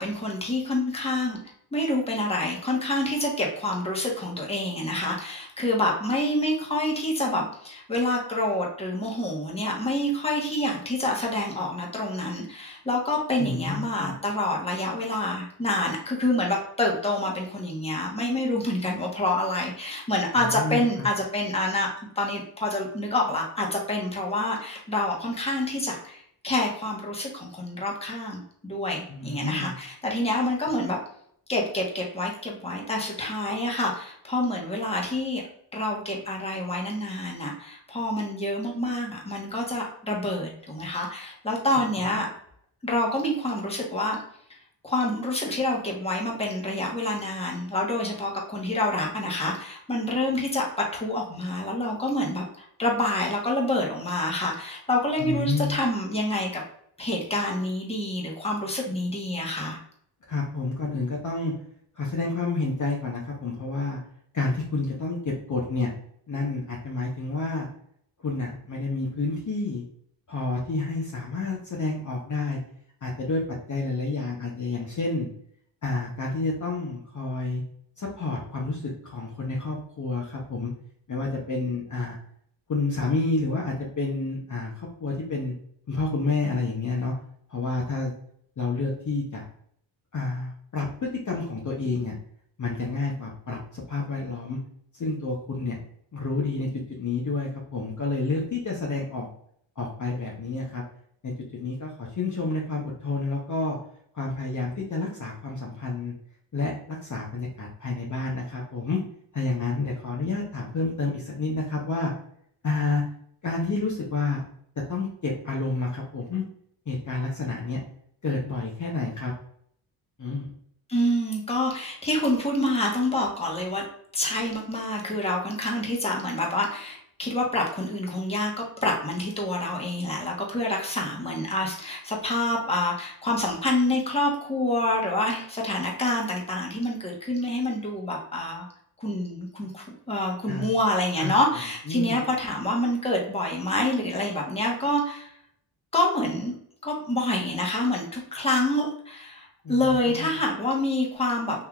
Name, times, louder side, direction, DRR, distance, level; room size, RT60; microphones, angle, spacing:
voice 1, 0.0-1.4 1.7-21.9 22.2-31.0 31.5-35.4 35.7-42.3 42.8-44.2 44.8-56.6 57.0-59.8 120.9-123.8 124.1-138.6 139.0-145.3 145.9-146.5 146.8-151.6, left 1 dB, 10° left, -1 dB, 1.1 m, -27 dB
voice 2, 13.4-14.1 20.4-20.8 29.1-29.8 55.2-55.8 60.3-61.5 62.0-64.0 64.3-65.9 66.3-67.7 68.2-69.8 70.3-72.6 73.0-73.4 73.7-75.3 75.8-77.6 78.0-80.7 81.1-82.2 82.7-85.5 85.9-87.1 87.5-88.1 88.6-89.4 90.1-92.1 92.6-94.6 95.0-95.8 96.1-96.7 97.0-99.3 99.8-100.8 101.2-103.8 104.1-106.1 106.5-109.0 109.3-112.1 112.6-113.0 113.4-114.4 114.9-116.4 116.9-117.8 118.2-119.3 120.2-120.6 140.5-140.7 141.2-141.3 141.9-142.2 149.6-150.3, left 3 dB, 35° left, -2 dB, 0.8 m, -29 dB
3.7 x 2.7 x 2.3 m, 0.66 s
cardioid pair, 60°, 50 cm